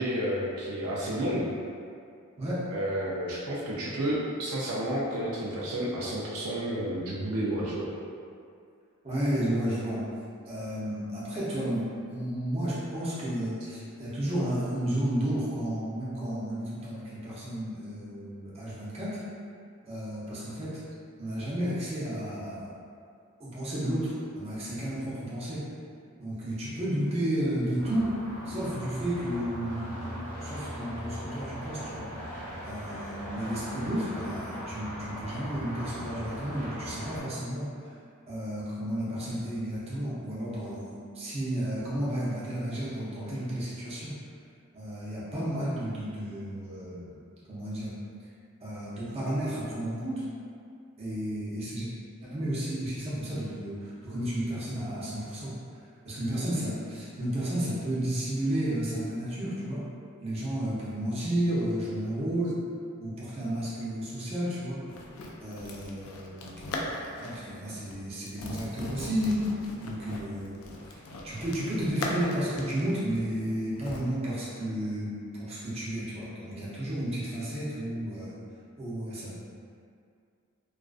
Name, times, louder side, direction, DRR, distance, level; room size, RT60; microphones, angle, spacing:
voice 1, 0.0-1.5 2.7-7.9, right 1 dB, 75° right, -5 dB, 0.4 m, -31 dB
voice 2, 9.0-10.0 10.5-19.2 19.9-20.8 21.2-22.7 23.4-25.6 26.2-28.1 28.4-32.1 32.6-37.9 38.3-44.2 44.7-47.9 48.6-50.3 51.0-51.9 52.2-55.6 56.0-59.9 60.2-62.6 63.0-64.9 65.4-66.6 66.9-69.4 69.8-70.6 70.9-71.0 71.2-75.1 75.4-78.3 78.8-79.4, right 1 dB, 30° right, -9 dB, 0.6 m, -32 dB
sound 1, 27.8-37.2, equal, 40° left, 0.9 m, -39 dB
sound 2, 64.9-67.5 67.8-68.0 68.2-74.0, left 2 dB, 70° left, 0.3 m, -39 dB
2.3 x 2.3 x 2.3 m, 2.3 s
head